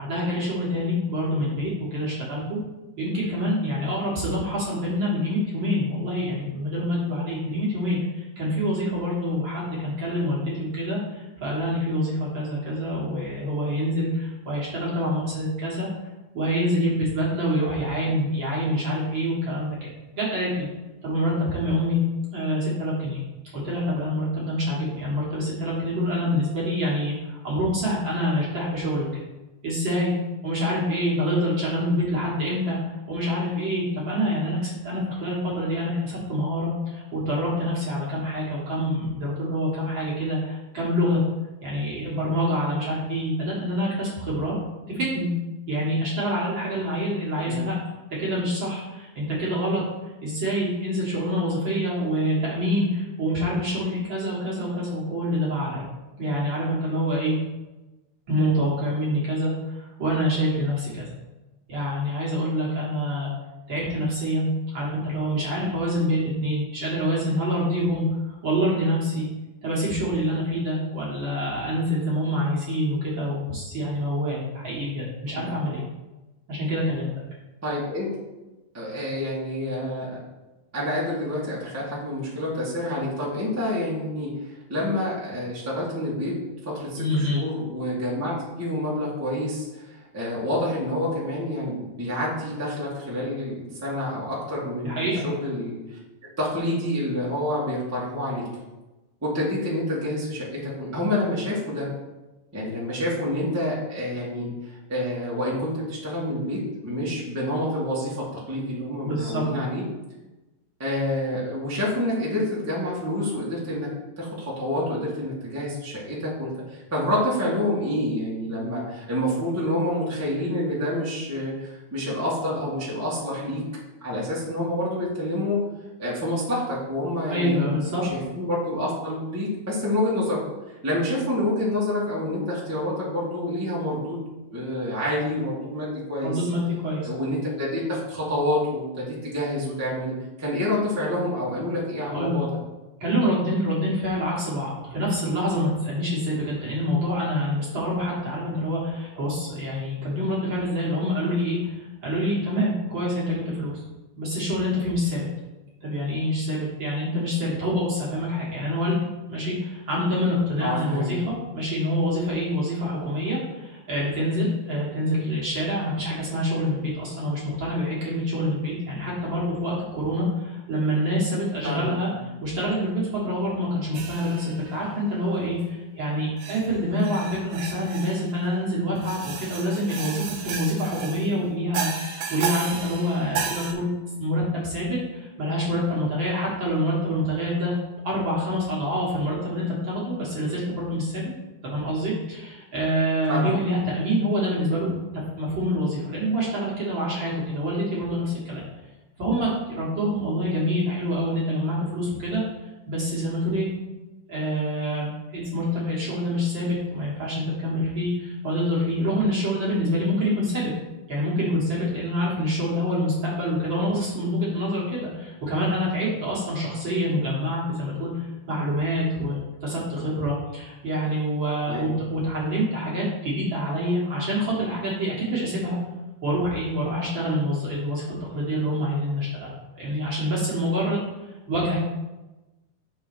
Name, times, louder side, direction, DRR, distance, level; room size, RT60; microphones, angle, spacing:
voice 1, 0.0-2.6 3.0-15.9 16.3-19.9 20.1-20.7 21.0-22.0 22.3-23.2 23.5-29.1 29.6-30.1 30.4-32.8 33.1-41.2 41.6-44.5 44.9-45.3 45.7-47.7 48.2-49.8 50.2-55.9 56.2-57.4 58.3-61.1 61.7-63.3 63.7-68.0 68.4-69.3 69.6-75.8 76.5-77.1 87.0-87.4 94.8-95.2 109.0-109.4 127.3-128.0 136.2-137.0 142.1-142.4 143.0-153.8 154.2-155.3 155.8-183.9 184.2-187.8 188.0-191.3 191.6-198.6 199.2-202.4 202.9-203.7 204.3-210.7 211.1-225.8 226.2-231.0 231.5-231.8, equal, 45° right, -6 dB, 1.7 m, -26 dB
voice 2, 75.3-75.7 77.6-78.1 78.7-80.2 80.7-86.4 86.6-95.0 95.2-95.8 96.2-98.5 99.2-101.9 102.5-109.8 110.8-113.9 114.2-123.6 124.0-125.6 126.0-127.8 128.1-134.2 134.5-136.4 137.0-142.5 160.6-161.1 171.6-172.2 193.3-193.6 221.6-221.9, left 1 dB, 10° right, -6 dB, 0.6 m, -28 dB
sound 1, 173.9-174.8 175.6-175.7 176.4-176.7 177.0-178.3 179.0-181.3 181.7-183.7, right 6 dB, 90° right, 1.3 m, -33 dB
6.2 x 3.8 x 5.8 m, 1.1 s
omnidirectional pair, 3.9 m